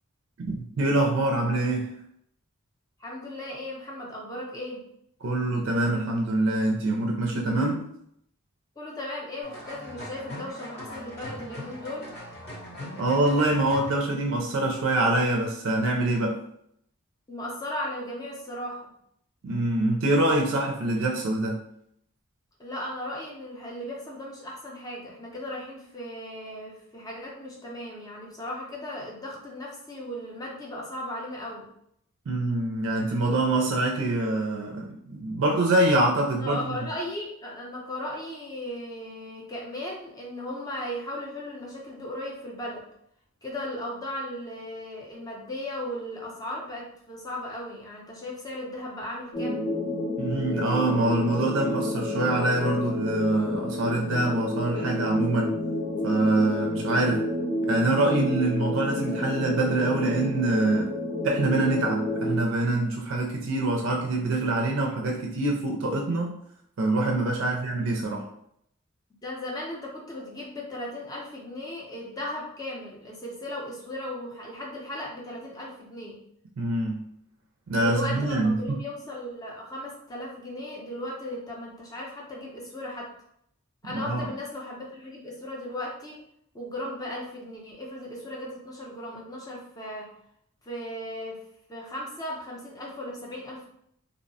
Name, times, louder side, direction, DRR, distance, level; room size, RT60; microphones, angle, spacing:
voice 1, 0.4-1.9 5.2-7.9 13.0-16.4 19.4-21.6 32.3-36.8 50.2-55.6 56.0-57.2 57.7-60.9 61.2-66.4 66.8-68.3 76.6-77.1 77.7-78.8 83.9-84.3, right 2 dB, 65° right, 0 dB, 0.4 m, -25 dB
voice 2, 3.0-4.8 8.8-12.1 17.3-18.9 22.6-31.7 36.3-42.8 43.4-49.6 67.3-67.6 69.2-76.2 77.8-83.1 83.8-86.2 86.5-90.1 90.6-91.4 91.7-93.7, left 1 dB, 20° left, -3 dB, 0.6 m, -36 dB
World melody, 9.4-14.0, left 1 dB, 50° left, 0.9 m, -40 dB
sound 1, 49.3-62.4, left 1 dB, 85° left, 1.2 m, -30 dB
2.7 x 2.1 x 2.6 m, 0.72 s
head